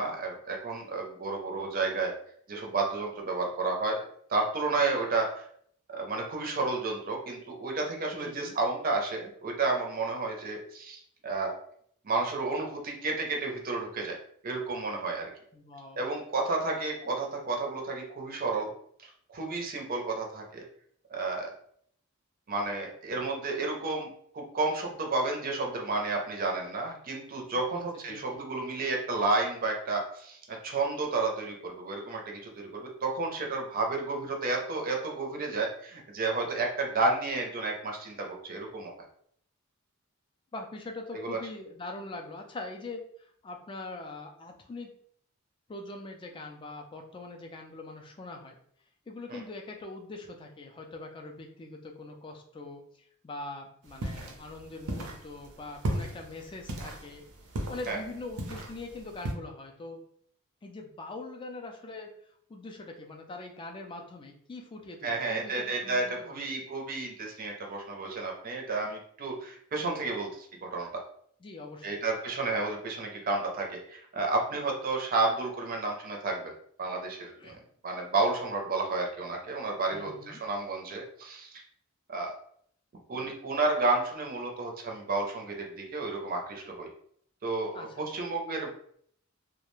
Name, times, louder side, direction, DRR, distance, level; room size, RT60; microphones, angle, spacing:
voice 1, 0.0-2.1 2.5-4.0 4.3-5.5 5.9-11.5 12.0-14.2 14.4-15.2 16.0-18.7 19.0-20.6 21.1-21.5 22.5-24.1 24.3-38.9 41.2-41.4 49.3-49.4 57.9-58.0 65.0-70.9 71.8-76.5 76.8-81.6 82.1-82.3 83.1-86.9 87.4-88.8, right 3 dB, 40° right, 1 dB, 0.5 m, -31 dB
voice 2, 8.1-8.6 15.5-16.1 27.7-28.2 40.5-44.9 45.7-48.6 49.1-57.2 57.7-60.0 60.6-62.1 62.5-66.5 71.4-72.0 77.4-77.6 79.9-80.4 87.7-88.1, left 2 dB, 25° left, 2 dB, 0.3 m, -43 dB
sound 1, 53.9-59.3, right 1 dB, 85° right, 0.5 m, -36 dB
2.3 x 2.1 x 3.0 m, 0.64 s
head